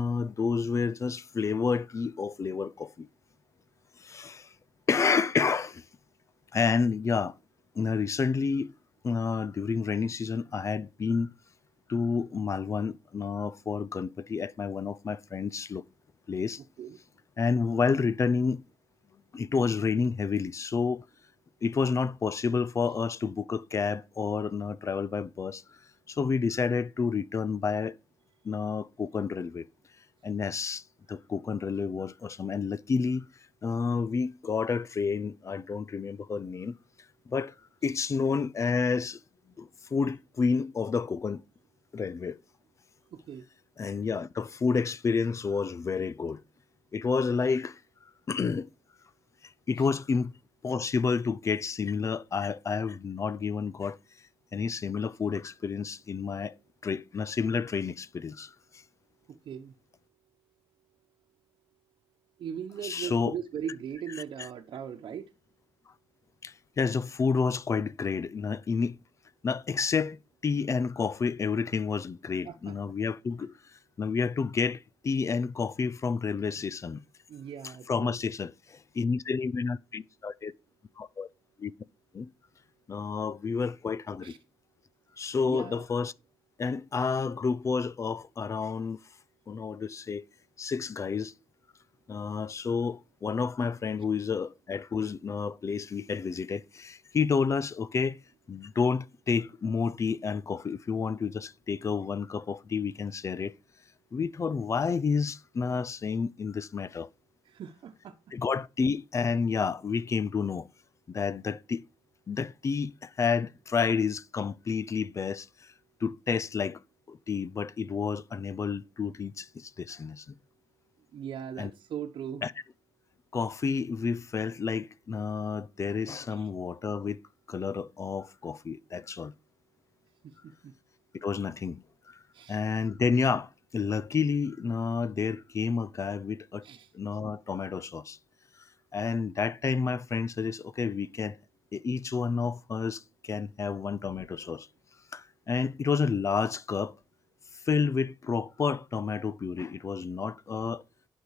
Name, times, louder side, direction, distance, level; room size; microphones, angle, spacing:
voice 1, 0.0-3.1 4.0-4.5 4.9-5.8 6.5-7.3 7.8-8.7 9.0-11.3 11.9-15.8 16.3-16.6 17.4-18.6 19.3-21.0 21.6-25.6 26.1-27.9 28.4-29.6 30.2-30.8 31.1-33.3 33.6-36.7 37.3-37.5 37.8-39.2 39.6-41.4 41.9-42.4 43.8-46.4 46.9-47.8 48.3-48.7 49.7-50.3 50.6-54.0 54.5-56.5 56.8-58.5 62.8-63.3 64.4-64.5 66.4-69.0 69.4-70.2 70.4-73.5 74.0-74.8 75.0-77.0 77.9-78.5 79.0-80.5 81.0-81.3 81.6-81.7 82.1-82.3 82.9-84.3 85.2-86.1 86.6-89.0 89.5-90.2 90.6-91.3 92.1-98.2 98.5-103.5 104.1-107.1 108.3-110.7 111.1-111.8 112.3-115.5 116.0-116.8 117.1-120.2 121.6-121.7 122.4-122.5 123.3-127.2 127.5-129.3 131.2-131.8 132.5-133.5 133.7-136.6 136.9-138.2 138.9-141.3 141.7-144.7 145.1-146.9 147.7-150.8, left 5 dB, 35° left, 0.6 m, -30 dB
voice 2, 43.1-43.5 49.8-49.9 59.3-59.7 62.4-65.3 72.4-72.8 77.3-78.2 84.2-84.4 85.4-85.8 107.4-108.2 121.1-122.4 126.3-126.5 130.2-130.7 132.3-132.6 136.6-136.9, right 8 dB, 60° right, 1.1 m, -39 dB
11.0 x 5.4 x 4.9 m
cardioid pair, 100°, 9 cm